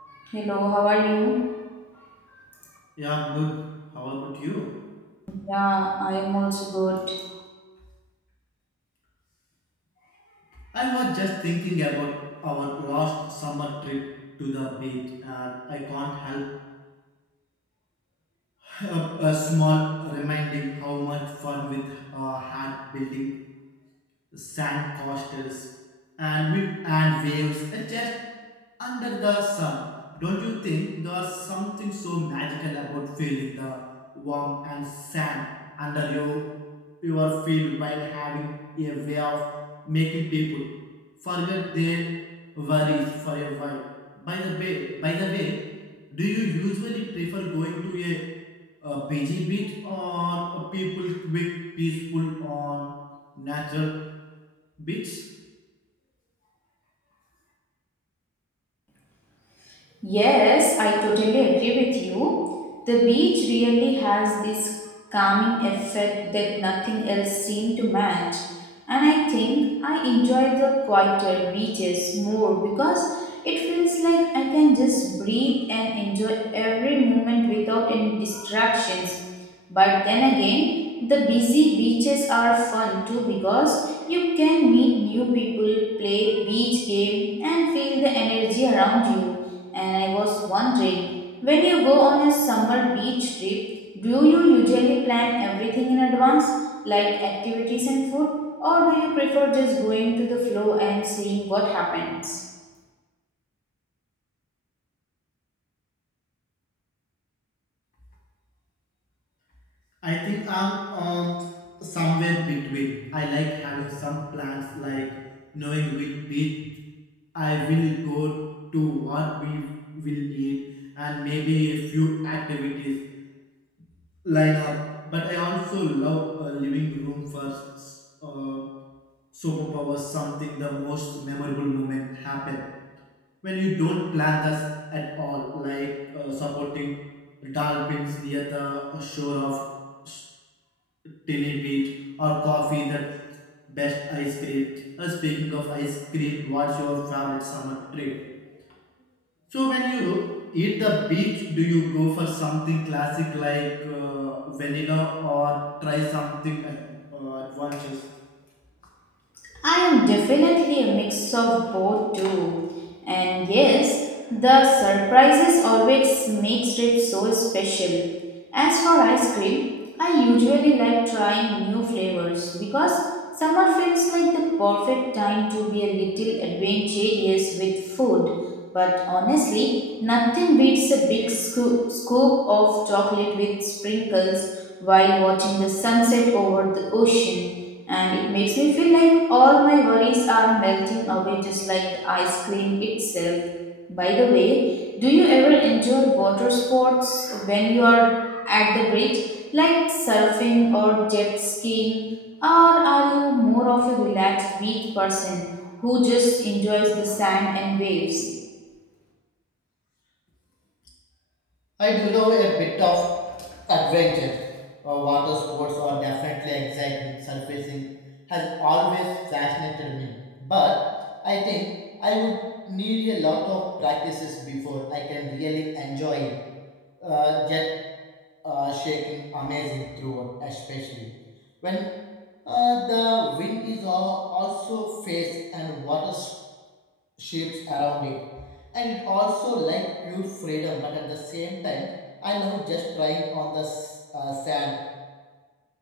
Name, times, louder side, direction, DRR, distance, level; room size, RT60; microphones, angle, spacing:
voice 1, 0.3-1.5 5.5-7.2 60.0-62.5 62.8-64.7 65.1-68.4 68.9-73.1 73.4-79.1 79.7-80.7 81.0-89.4 89.7-91.1 91.4-93.6 93.9-96.6 96.8-98.3 98.6-102.4 159.6-162.5 163.1-164.0 164.3-168.1 168.5-169.7 170.0-173.0 173.4-178.3 178.7-184.4 184.8-187.5 187.9-193.4 193.9-199.2 199.5-202.0 202.4-205.4 205.8-208.3, equal, 10° left, -4 dB, 1.5 m, -20 dB
voice 2, 3.0-3.6 3.9-4.7 10.7-12.2 12.4-14.1 14.4-16.5 18.6-23.3 24.3-25.6 26.2-28.1 28.8-29.8 30.1-33.8 34.1-35.5 35.8-36.5 37.0-39.4 39.9-40.7 41.2-42.1 42.5-43.8 44.2-45.6 46.1-48.2 48.8-52.9 53.4-53.9 54.8-55.2 110.0-111.4 111.8-115.2 115.5-116.5 117.3-118.4 118.7-119.7 120.0-120.6 121.0-123.0 124.2-124.8 125.0-127.9 128.2-128.7 129.4-132.6 133.4-134.7 134.9-137.0 137.4-139.6 140.0-140.2 141.3-141.9 142.2-143.1 143.8-144.7 145.0-148.3 149.5-158.0 211.8-214.4 214.8-217.9 218.3-220.1 220.4-220.8 221.2-221.7 222.0-222.4 222.7-226.4 227.0-227.7 228.4-231.1 231.6-231.9 232.5-236.3 237.2-238.2 238.7-241.9 242.2-244.8, left 2 dB, 40° left, -3 dB, 1.0 m, -26 dB
6.3 x 5.2 x 6.0 m, 1.4 s
head